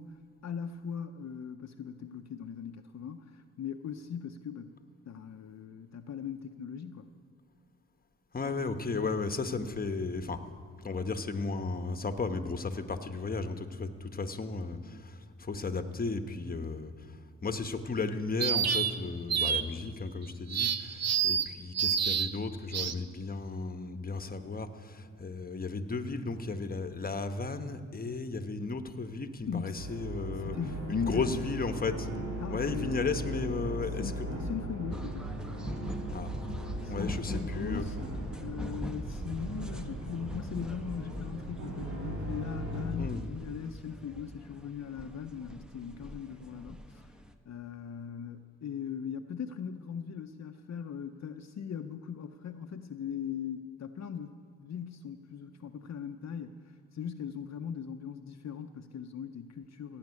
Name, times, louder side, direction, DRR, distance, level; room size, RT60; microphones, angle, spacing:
voice 1, 0.0-4.7 5.1-7.1 29.5-29.8 30.3-31.4 32.4-33.0 34.0-35.4 36.8-38.0 38.4-47.1 47.5-60.0, left 7 dB, 60° left, 6 dB, 0.7 m, -39 dB
voice 2, 8.3-10.4 10.8-32.1 32.5-34.3 36.1-36.6 36.9-37.9 43.0-43.3, left 3 dB, 30° left, 8 dB, 1.0 m, -35 dB
sound 1, 18.4-18.9 19.3-19.6 20.5-21.5 21.7-22.3 22.7-22.9, right 8 dB, 55° right, 0.7 m, -28 dB
sound 2, 29.7-42.8, right 1 dB, 90° right, 3.8 m, -38 dB
sound 3, 34.9-47.3, equal, 5° right, 1.0 m, -42 dB
16.0 x 7.3 x 9.7 m, 2.3 s
cardioid pair, 85°, 31 cm